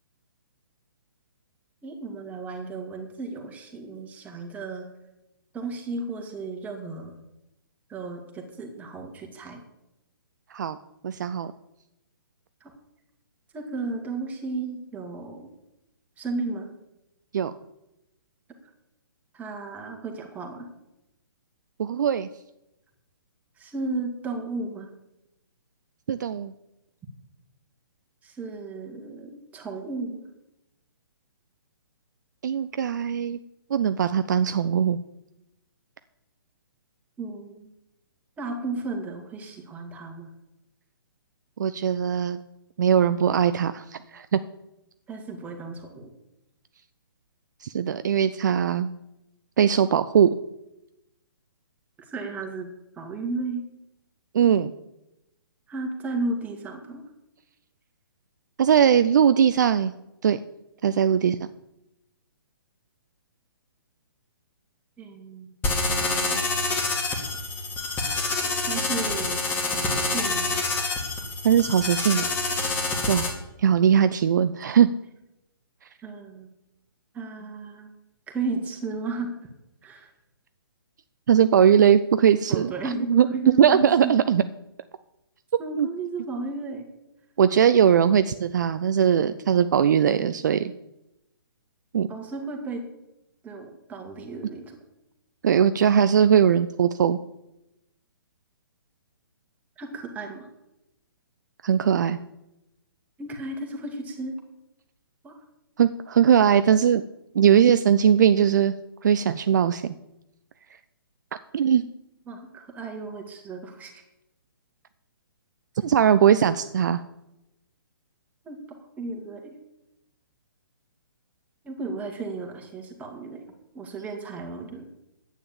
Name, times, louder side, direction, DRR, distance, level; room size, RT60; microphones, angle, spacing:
voice 1, 1.8-4.9 5.5-7.1 7.9-9.6 12.6-12.7 13.5-15.5 16.2-16.7 19.3-20.7 23.6-24.9 28.2-30.2 37.2-37.7 38.4-40.3 45.1-46.1 52.1-52.7 53.0-53.6 55.7-57.0 65.0-65.5 66.3-66.4 68.7-70.6 76.0-76.5 77.1-77.9 78.3-79.3 79.8-80.1 82.5-84.1 85.6-86.9 92.1-92.8 93.4-94.8 99.8-100.5 103.2-104.3 105.2-105.4 112.3-114.0 118.5-118.6 119.0-119.5 121.6-123.4 123.7-124.8, right 3 dB, 10° right, 2 dB, 2.3 m, -34 dB
voice 2, 11.0-11.5 17.3-17.5 21.8-22.3 26.1-26.5 32.4-33.4 33.7-35.0 41.6-42.4 42.8-44.4 47.6-48.9 49.6-50.4 54.3-54.7 58.6-59.9 60.2-60.4 60.8-61.4 71.4-72.3 73.1-73.3 73.6-74.9 81.3-83.3 83.6-84.4 85.8-85.9 87.4-90.7 91.9-92.1 95.4-97.2 101.6-102.2 105.8-107.0 107.3-108.7 109.0-110.0 111.5-111.8 115.8-117.0, right 8 dB, 50° right, 12 dB, 0.6 m, -20 dB
sound 1, 65.6-73.3, left 3 dB, 15° left, 2.5 m, -27 dB
11.0 x 9.4 x 7.1 m, 0.89 s
figure-of-eight pair, 130°, 12 cm